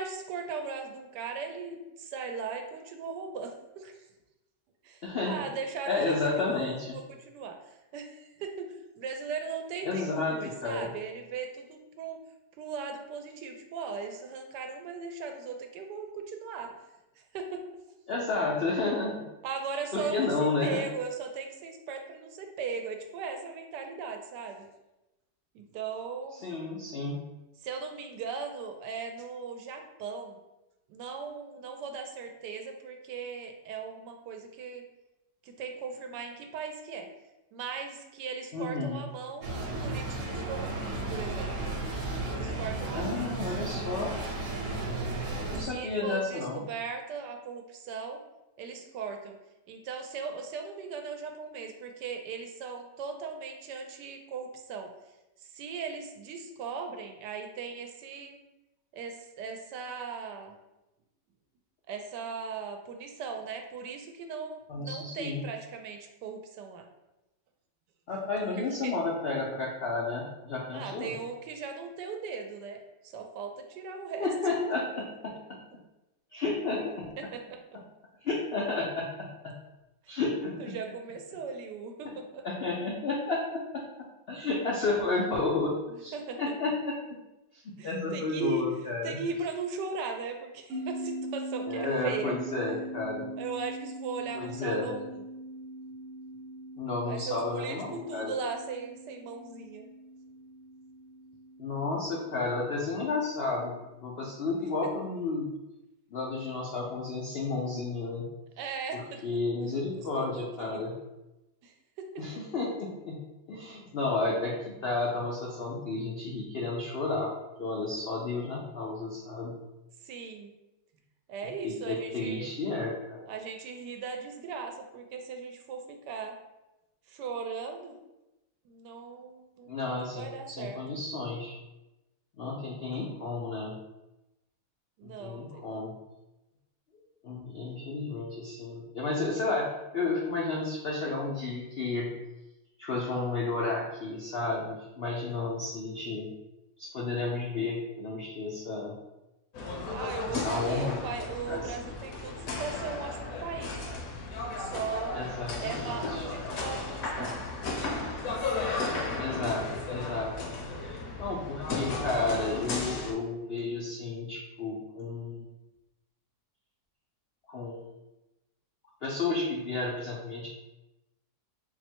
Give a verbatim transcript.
Se cortar o braço do cara, ele sai lá e continua roubando. Ah, deixaram É, lá, eu vou, exatamente. vou continuar. O brasileiro não tem Exato, legumes, cara. sabe? Ele vê tudo pro, pro lado positivo. Tipo, ó, eles arrancaram um, mas deixaram os outros aqui, eu vou continuar. Exato. Agora é só Por eu que não ser não, né? pego, eu só tenho que ser esperto pra não ser pego. É tipo essa mentalidade, sabe? Então, Sim, sim. se eu não me engano, é no Japão. Não, não vou dar certeza porque é uma coisa que, que tem que confirmar em que país que é. Mas que eles cortam a Uhum. mão em políticos corrompidos, por exemplo. Eles cortam a mão. Ah, olha só. Não Se sabia for dessa, não. descoberta a corrupção, eles cortam. Então, se eu, se eu não me engano, é o Japão mesmo, porque eles são totalmente anticorrupção. Se eles descobrem, aí tem esse, esse- essa essa punição, né? Por isso que não Ah, não tem sim. praticamente corrupção lá. Rapaz, imagina se a Porque moda pega pra cá, né? Já ah, tem pensou? um que já não tem o dedo, né? Só falta tirar o resto. Já começou ali o Essa foi boa. Essa tem foi que rir, boa, tem cara. que rir para não chorar, né? Porque a situação que é É, feia. pois é, cara. Eu acho que se for olhar não Pois salva é. um. Não, não Vai ser os salva mesmo políticos não, tudo cara. lá sem, sem mãozinha. Nossa, cara, vai até ser engraçado. Vou fazer tudo igual quando lá dos dinossauros quando eles sem mãozinha, né? É, Porque, custou um misericórdia, pouquinho. cara. Não, a- aqui tá, tá uma situação que a gente ri querendo chorar, porque olha, só Deus na causa, sabe? Sim, é Porque isso. A é gente triste, é, cara. a gente ri da desgraça, porque se a gente for ficar chorando, não não, Não, é não vai sem, dar sem certo. condições. Não tem, tem nem como, né? Não tem Não, nem tem não. como. Infelizmente, assim. É, mas, sei lá, eu, eu fico imaginando se vai chegar um dia que as coisas vão melhorar aqui, sabe? Fico imaginando se a gente, se poderemos ver, podemos ter essa, Ah, eu essa gostaria. O, honra, pai, o assim, Brasil tem tudo para ser um ótimo país. Só é mal do exatamente. jeito que tá acontecendo. Exato, exato. Não, porque, cara, eu, eu vejo assim, tipo, com, com pessoas que vieram, por exemplo, minha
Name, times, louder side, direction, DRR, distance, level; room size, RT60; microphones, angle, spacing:
voice 1, 0.0-3.9 4.8-8.7 9.0-12.2 12.6-16.7 17.2-17.6 19.4-24.6 25.5-26.5 27.6-30.4 30.9-34.8 35.4-37.1 37.5-40.7 41.1-41.7 42.3-43.4 45.7-48.2 48.6-49.4 49.7-54.9 55.4-58.4 58.9-60.6 61.9-66.9 68.6-68.9 70.7-74.3 77.2-77.6 80.0-80.1 80.6-82.4 85.9-86.4 87.8-88.7 89.0-92.4 93.4-95.3 97.1-99.9 108.6-109.2 110.0-110.9 111.6-112.2 120.0-120.6 121.3-122.5 123.3-126.4 127.1-128.0 128.6-130.8 135.0-135.9 149.9-154.0 154.4-155.2 155.6-157.5 159.0-159.2, right 5 dB, 85° right, 5 dB, 1.2 m, -38 dB
voice 2, 5.0-5.4 5.9-6.9 9.8-10.9 18.1-19.3 19.9-20.8 26.3-27.2 38.5-39.0 42.9-44.1 45.5-46.6 64.7-65.4 68.1-71.1 74.2-75.3 76.3-77.1 78.2-79.5 80.1-80.5 82.4-83.4 83.7-83.8 84.3-86.7 87.5-89.2 91.7-93.3 94.3-94.9 96.8-98.3 101.6-105.5 106.1-108.3 108.9-110.9 112.2-113.2 113.5-117.3 117.6-119.6 121.6-123.2 129.7-131.5 132.4-133.8 135.0-135.9 137.2-142.1 142.8-146.3 146.8-148.9 150.3-151.0 151.5-151.7 152.4-152.6 155.1-156.3 159.2-160.3 160.8-160.9 161.2-165.5 167.5-167.9 169.0-170.5, left 3 dB, 80° left, -2 dB, 0.5 m, -32 dB
sound 1, 39.4-45.6, right 2 dB, 65° right, 1.2 m, -34 dB
sound 2, 90.7-103.5, right 1 dB, 20° right, 0.3 m, -42 dB
sound 3, 149.5-163.1, left 3 dB, 65° left, 1.0 m, -35 dB
4.0 x 2.1 x 4.3 m, 0.97 s
omnidirectional pair, 1.8 m